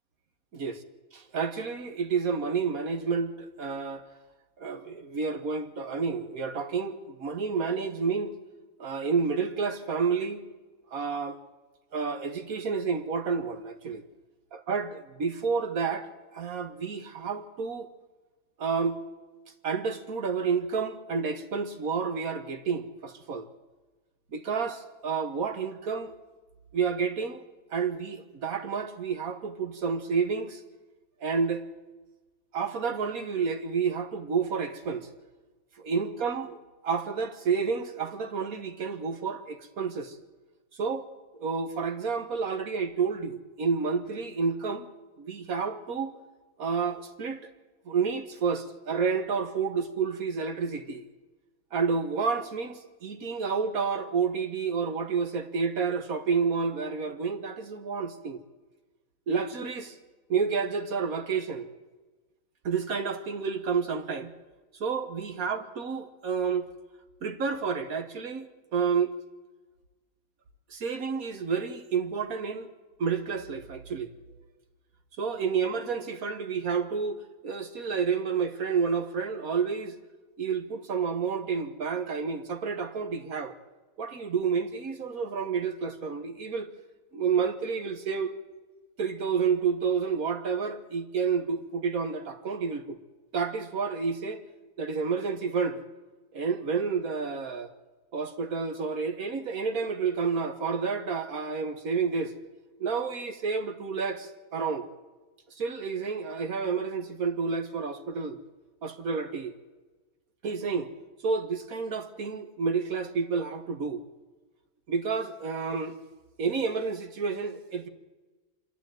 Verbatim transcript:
Yes, actually, it is a money management. Uh, uh, we are going to. I mean, we are talking money manage means uh, in middle class family. Uh, uh, education is an important one actually, but before that, uh, we have to um, understood our income and expense what we are getting first of all, because uh, what income we are getting, and we that much we have to put some savings, and after that only we will we have to go for expense. Income, after that savings, after that only we can go for expenses. So uh, for example, already I told you, in monthly income we have to uh, split needs first: rent or food, school fees, electricity. And uh, wants means eating out or O T T or what you said, theater, shopping mall, where we are going, that is a wants thing. Luxuries, new gadgets or vacation, this kind of thing will come sometime. So we have to um, prepare for it actually. um, Saving is very important in middle class life actually. So in emergency fund we have to uh, still I remember my friend, one of friend always, he will put some amount in bank, I mean separate account he have. What he do means, he is also from middle class family, he will monthly he will save three thousand, two thousand, whatever he can do, put it on that account he will put. That is for he say, that is emergency fund. And when the hospitals or a- any anytime it will come now, for that uh, I am saving this. Now he saved two lakhs around. Still he's saying, I have emergency fund two lakhs for hospital hospitality. He's saying, so this kind of thing middle class people have to do, because um, any emergency situation it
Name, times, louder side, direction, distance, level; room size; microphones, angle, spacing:
voice 1, 1.3-4.1 4.6-8.3 8.8-10.4 10.9-11.4 11.9-14.1 14.7-17.9 18.6-19.0 19.6-23.5 24.3-26.2 26.7-27.4 27.7-30.6 31.2-31.6 32.5-35.1 35.8-36.5 36.8-40.2 40.7-41.1 41.3-44.9 45.2-46.1 46.6-47.4 47.9-51.1 51.7-58.4 59.3-60.0 60.3-61.7 62.6-64.3 64.8-66.7 67.2-69.1 70.7-72.7 73.0-74.1 75.2-80.0 80.4-83.6 84.0-86.7 87.1-88.3 89.0-93.0 93.3-94.4 94.8-95.8 96.3-97.7 98.1-102.4 102.8-104.9 105.5-108.4 108.8-109.5 110.4-110.9 111.2-114.0 114.9-116.0 116.4-117.9, right 5 dB, 85° right, 1.7 m, -30 dB
26.0 x 11.0 x 9.2 m
omnidirectional pair, 1.5 m